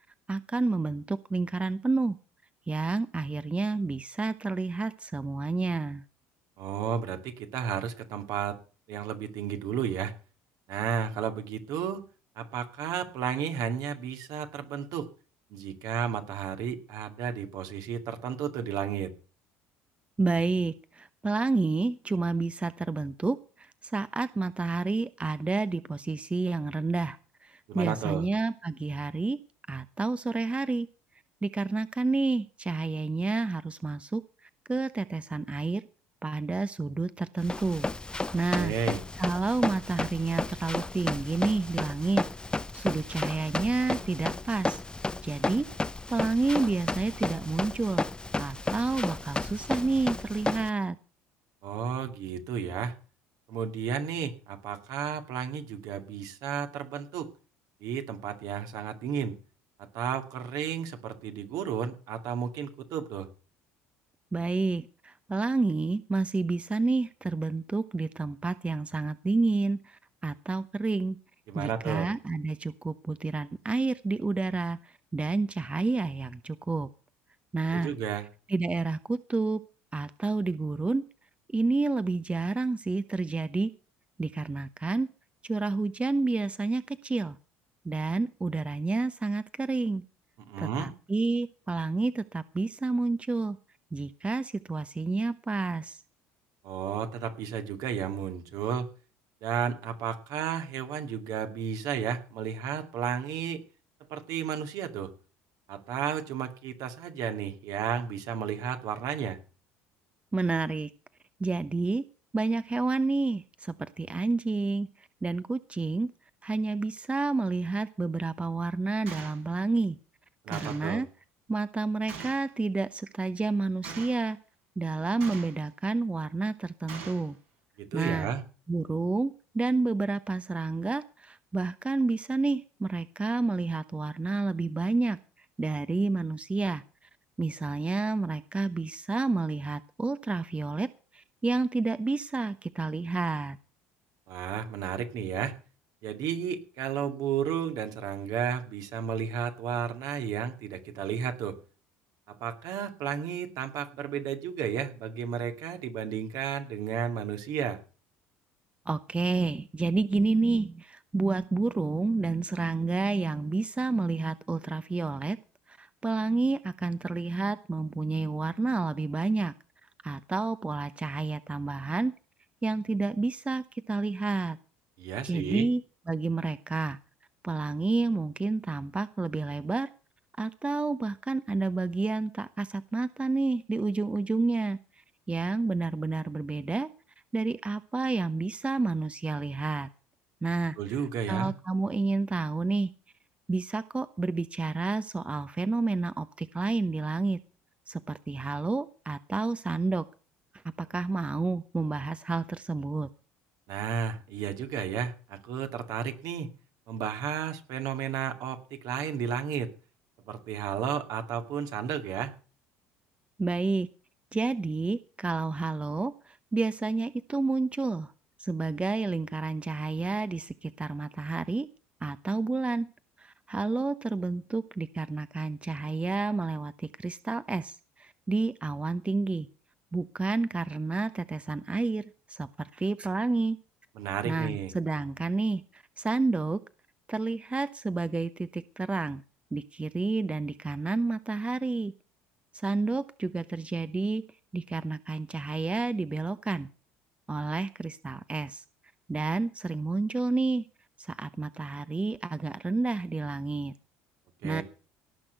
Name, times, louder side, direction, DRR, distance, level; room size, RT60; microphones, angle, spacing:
voice 1, 0.3-2.2 2.7-6.0 20.2-29.4 29.7-30.9 31.4-35.8 36.2-37.9 38.3-38.7 39.2-44.8 45.2-45.7 46.1-48.0 48.4-51.0 64.3-71.2 71.5-76.9 77.5-77.9 78.5-79.6 79.9-81.0 81.5-83.7 84.2-85.1 85.4-87.4 87.8-90.0 90.6-93.6 93.9-96.0 110.3-110.9 111.4-112.0 112.3-116.1 116.4-120.0 120.5-121.1 121.5-124.4 124.8-127.4 127.9-128.3 128.7-135.2 135.6-136.8 137.4-143.6 158.9-165.4 165.7-169.5 170.0-172.1 172.6-174.6 175.2-175.8 176.1-177.0 177.4-179.9 180.4-184.8 185.3-186.9 187.3-189.9 190.4-190.8 191.3-192.9 193.5-197.4 197.9-200.1 200.8-203.1 213.4-213.9 214.3-218.1 218.4-221.7 222.0-222.9 223.2-229.5 229.9-233.6 234.2-236.6 237.1-239.2 239.5-241.9 242.5-244.2 244.5-246.7 247.3-248.6 249.1-250.7 251.0-253.7 254.4-254.6, right 3 dB, 20° right, 14 dB, 0.9 m, -30 dB
voice 2, 6.6-8.6 8.9-10.1 10.7-12.0 12.4-15.1 15.5-19.1 27.7-28.2 38.5-39.0 51.6-52.9 53.5-57.3 57.8-59.4 59.8-63.3 71.5-72.1 77.7-78.3 90.5-90.9 96.6-98.9 99.4-103.6 104.1-105.1 105.7-109.4 120.4-121.0 127.8-128.4 144.3-145.6 146.0-151.6 152.3-157.8 175.0-175.7 190.8-191.5 203.7-206.5 206.9-209.7 210.3-212.3 234.0-234.7 254.4-254.6, right 8 dB, 65° right, 7 dB, 2.3 m, -33 dB
Run, 37.4-50.7, left 2 dB, 15° left, 0.8 m, -33 dB
Gunshot gunfire, 119.1-119.4 120.5-120.9 122.1-122.5 123.8-124.2 125.2-125.7 126.9-127.3, right 5 dB, 85° right, 6.5 m, -42 dB
18.0 x 6.2 x 8.1 m, 0.37 s
hypercardioid pair, 70°, 7 cm